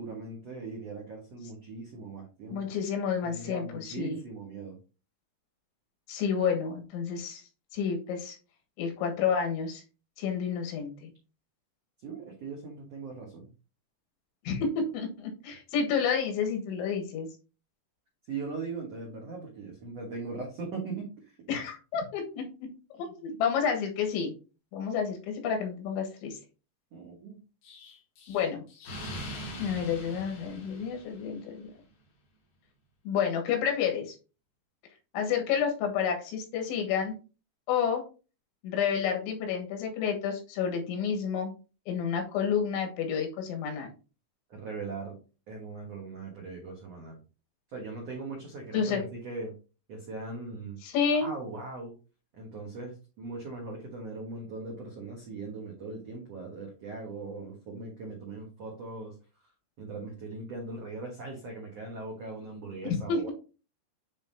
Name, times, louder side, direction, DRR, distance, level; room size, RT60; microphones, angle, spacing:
voice 1, 0.0-2.7 3.2-4.8 12.0-13.5 18.3-21.3 26.9-27.4 44.5-45.2 45.5-47.2 47.7-49.5 49.9-50.8 51.2-51.9 52.3-59.1 59.8-63.3, right 3 dB, 75° right, -1 dB, 1.4 m, -40 dB
voice 2, 2.5-4.2 6.1-7.4 7.7-8.4 8.8-9.8 10.2-11.1 14.5-17.3 21.5-22.7 23.0-24.3 24.7-26.4 28.3-28.6 29.6-31.7 33.1-34.2 35.1-37.2 37.7-38.0 38.6-41.5 41.9-43.9 48.7-49.0 50.8-51.3 62.8-63.3, left 6 dB, 85° left, 3 dB, 3.8 m, -30 dB
Explosion, 27.6-31.5, equal, 70° left, 4.1 m, -42 dB
9.3 x 3.7 x 2.7 m, 0.33 s
omnidirectional pair, 5.3 m